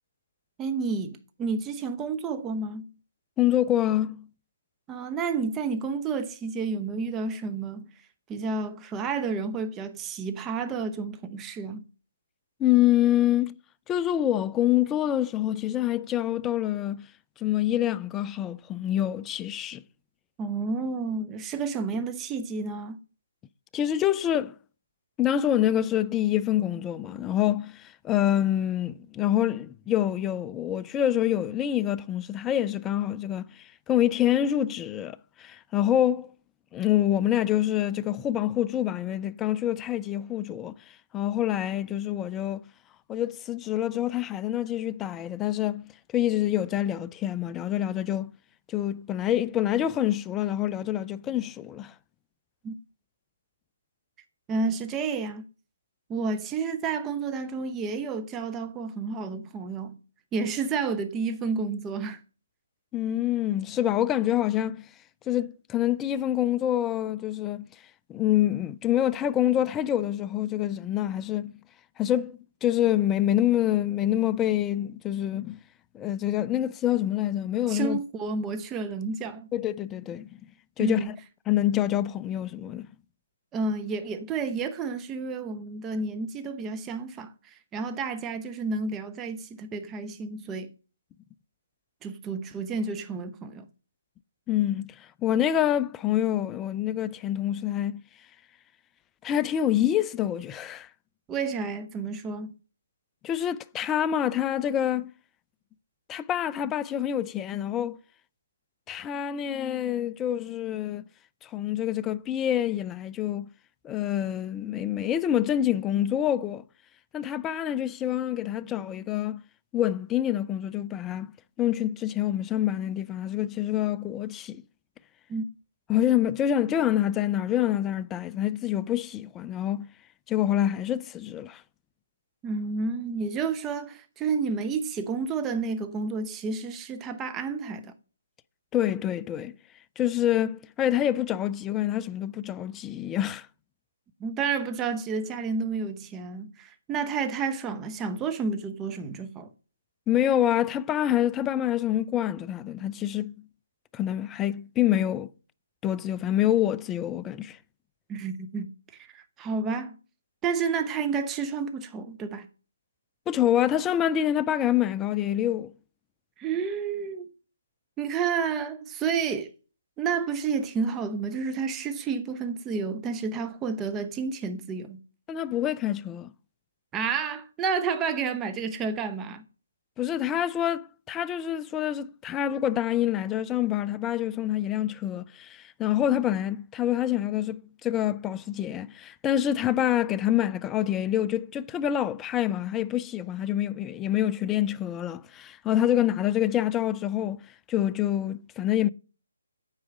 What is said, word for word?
哎，你你之前工作过吗？工作过啊。啊，那你在你工作期间有没有遇到什么比较可爱的人或者比较奇葩的这种同事啊？嗯，就是我工作的时候，其实还交到了这么一两个好朋友。其实，哦，是个什么样的契机呢？其实就是当时我那个是第一份工作嘛，然后，嗯，然后有有我去的时候有另一个同事，他也是刚好这个跟我一天入职，然后嗯，我们俩就是这个互帮互助吧，因为这刚去的菜鸡互啄，然后后来就是我就我就辞职了之后，他还在那儿继续待着，但是就一直有在聊天嘛，聊着聊着就就本来本来就很熟了，然后聊着聊着就更熟了。嗯，是这样。我其实，在工作当中也有交到过很好的朋友，也是在我的第一份工作。嗯，是吧？我感觉好像就是可能第一份工作就是，嗯，就没有太工作太久的时候，这个人呢还是还是就是没没那么没那么被就是呃，这个叫那个词叫什么来着？没有那么，生活磨去了棱角。对对对对对，就就还嗯。还能交交朋友什么的。嗯，也也对，也可能是因为我们的年纪都比较相仿，然后大家就是能聊在一起，特别开心，所以逐逐逐渐就成为朋友。嗯，我那个朋友，我那个前同事他还他还挺有意思的，我觉得。为啥呀？怎么说？就是他嘛，他这个他爸他爸其实很有钱，然后他呢就是从这个这个毕业以来就呃没没怎么正经工作过，但他爸呢就希望给他找一个稳定点的工作，就把他弄去之前我们上班那个地方，他是个其实是个国企。嗯。然后就想把就想就让他在那儿，就让他在那儿待着，他自己又不喜欢，然后结果后来还是辞职了。嗯，也就是说，就是你们一起工作的那个工作，其实是他爸安排的。对对对，就是，而且他也不着急，我感觉他什么都不着急一样。嗯当然不着急的，家里那么有钱，那他也太爽了，想做什么就做什么就好了。没有啊，他爸还是他爸妈还是很管着他的，他其实可能还并没有多自由，反正没有我自由，我感觉。好吧，但是那他应该吃穿不愁，对吧？不愁啊，他上班第一天，他爸给他买个奥迪 A 六。嗯，你看，所以那不是也挺好的吗？就是他失去一部分自由，但是他获得了金钱自由但他不会开车。啊。那他爸给他买这个车干嘛？不是，他说他就是说的是，他如果答应来这儿上班儿他爸就送他一辆车。然后他本来他说他想要的是这个保时捷，但是他爸给他买了个奥迪 A 六，就就特别老派嘛，他也不喜欢，他就没有也没有去练车了。然后他这个拿到这个驾照之后，就就反正也。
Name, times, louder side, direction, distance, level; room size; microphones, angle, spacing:
voice 1, 0.6-2.9 4.9-7.8 8.3-11.8 20.4-23.0 52.6-52.8 54.5-55.4 56.1-60.0 60.3-62.2 77.7-79.5 80.8-81.1 83.5-90.7 92.0-93.7 101.3-102.5 125.3-125.4 132.4-137.9 144.2-149.5 158.1-158.7 159.1-160.0 160.4-162.5 166.4-167.3 168.0-169.5 170.0-175.0 176.9-179.4, right 5 dB, 15° right, 0.8 m, -30 dB
voice 2, 3.4-4.3 12.6-13.6 13.9-17.0 17.4-19.8 23.7-24.5 25.2-33.5 33.9-36.3 36.7-40.7 41.1-42.6 43.1-45.9 46.1-48.3 48.7-51.9 62.9-64.8 65.3-67.6 68.1-71.5 72.0-75.6 75.9-78.0 79.5-80.3 80.8-81.0 81.5-82.9 94.5-94.9 95.2-98.0 99.2-100.9 103.2-105.1 106.1-108.0 108.9-111.0 111.5-113.5 113.8-116.6 117.1-119.4 119.7-121.3 121.6-124.6 125.9-129.9 130.3-131.6 138.7-139.6 140.0-143.5 150.1-153.3 153.9-155.3 155.8-157.6 163.3-165.7 175.3-176.3 180.0-197.4 197.7-198.9, left 11 dB, 15° left, 0.3 m, -26 dB
8.7 x 4.8 x 5.9 m
figure-of-eight pair, 145°, 0 cm